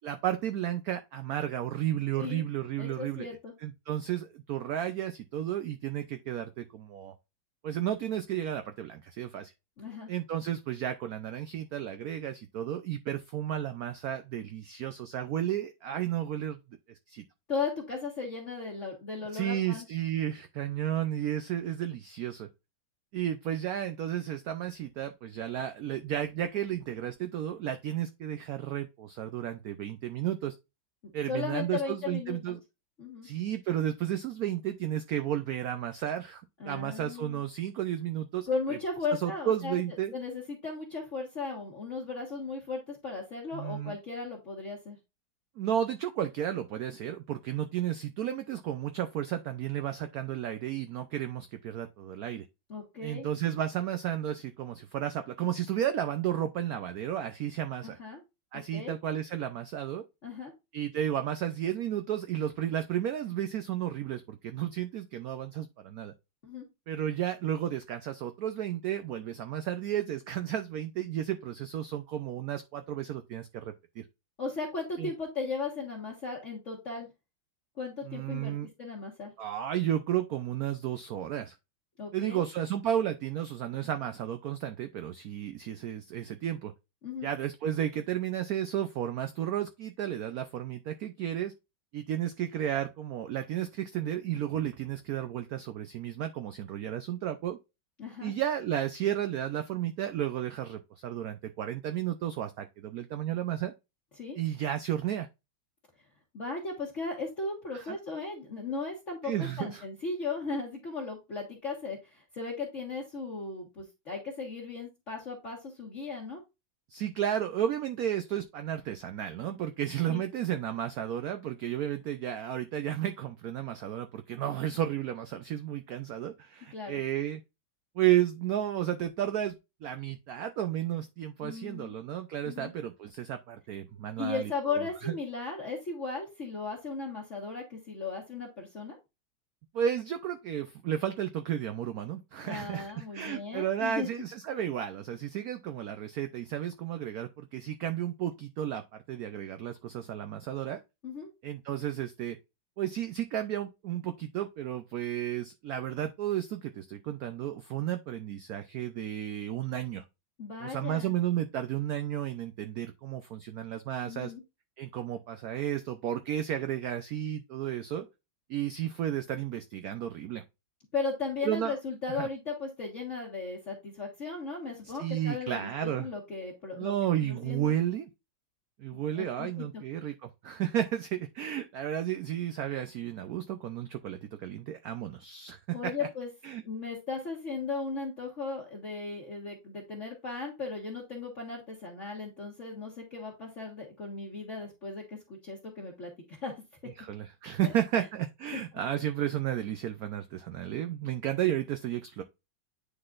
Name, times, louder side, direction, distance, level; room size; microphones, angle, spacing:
voice 1, 0.0-3.3 3.6-7.1 7.6-9.5 10.1-16.6 17.1-17.2 19.3-22.5 23.1-30.6 31.1-32.6 33.2-38.5 39.2-40.1 43.5-44.0 45.6-52.5 53.0-58.0 58.5-60.0 60.7-66.1 66.9-74.0 75.0-75.1 78.0-78.7 79.4-81.6 82.1-86.7 87.2-91.5 91.9-97.6 98.2-103.7 104.4-105.3 107.7-108.0 109.2-109.8 116.9-127.4 128.0-135.1 139.7-148.8 149.1-150.8 151.4-152.4 152.8-160.0 160.6-164.3 164.8-168.1 168.5-170.4 171.5-171.7 172.1-172.3 175.0-176.1 176.8-178.1 178.8-186.1 186.4-186.6 197.0-202.2, right 11 dB, 80° right, 0.8 m, -33 dB
voice 2, 2.8-3.5 9.8-10.1 17.5-19.8 31.0-32.6 33.0-33.3 36.6-37.4 38.5-39.8 40.1-45.0 52.7-53.3 57.8-58.2 58.7-58.9 60.2-60.5 66.4-66.7 74.4-77.1 77.8-79.3 82.0-82.4 87.0-87.3 98.0-98.3 104.2-104.4 106.3-116.4 120.1-120.2 126.7-127.0 131.4-132.0 132.4-132.7 134.2-139.0 142.4-144.1 151.0-151.3 160.4-161.1 164.0-164.4 170.9-176.9 177.2-177.7 178.9-179.8 185.7-186.3 186.6-196.5 198.5-198.6, left 4 dB, 40° left, 1.4 m, -36 dB
9.6 x 4.0 x 2.4 m
omnidirectional pair, 2.1 m